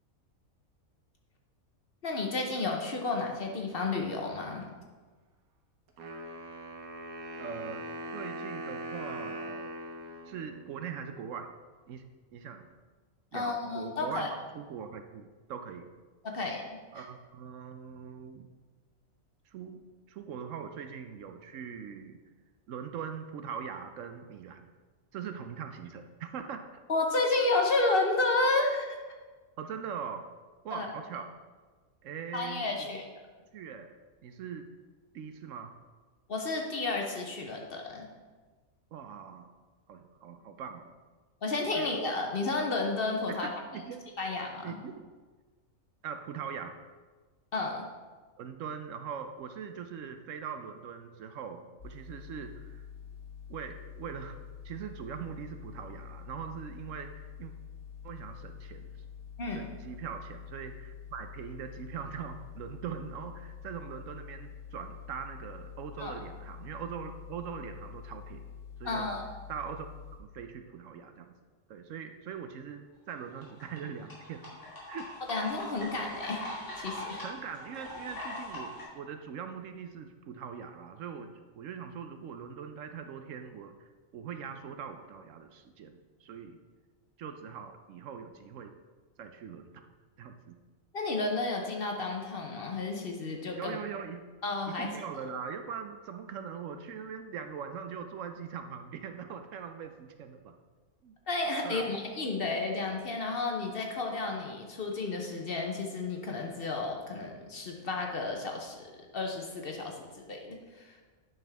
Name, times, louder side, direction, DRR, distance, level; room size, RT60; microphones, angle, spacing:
voice 1, 2.0-4.7 13.3-14.3 16.2-16.6 16.9-17.0 26.9-29.0 30.7-30.9 32.3-33.1 36.3-38.1 41.4-43.8 44.2-44.8 47.5-47.9 59.4-59.7 66.0-66.2 68.8-69.2 75.3-77.2 90.9-93.8 94.4-95.1 101.3-111.0, left 3 dB, 50° left, 1 dB, 0.9 m, -32 dB
Wind instrument woodwind instrument, 6.0-11.0, right 1 dB, 90° right, 1.3 m, -41 dB
voice 2, 7.4-9.7 10.3-11.5 11.9-12.1 12.3-12.7 13.3-14.3 14.5-15.9 16.9-18.5 19.4-19.8 20.1-22.2 22.7-24.7 25.1-26.7 29.6-30.3 30.6-31.3 32.0-32.9 33.5-34.7 35.1-35.7 38.9-39.5 39.9-41.0 41.7-41.9 43.3-44.1 44.6-45.1 46.0-46.8 48.4-52.9 53.5-54.4 54.6-57.5 58.0-59.0 59.5-68.5 68.8-69.1 69.5-69.9 70.2-71.3 71.7-74.4 74.9-75.5 77.2-86.6 87.2-88.7 89.2-89.9 90.2-90.6 93.6-94.2 94.7-100.5 101.0-101.1 101.6-101.9, right 7 dB, 70° right, 7 dB, 0.9 m, -41 dB
sound 1, 51.8-70.2, left 7 dB, 65° left, 2.8 m, -47 dB
sound 2, 73.1-78.8, left 1 dB, 15° left, 2.2 m, -41 dB
8.9 x 6.1 x 3.4 m, 1.4 s
omnidirectional pair, 1.5 m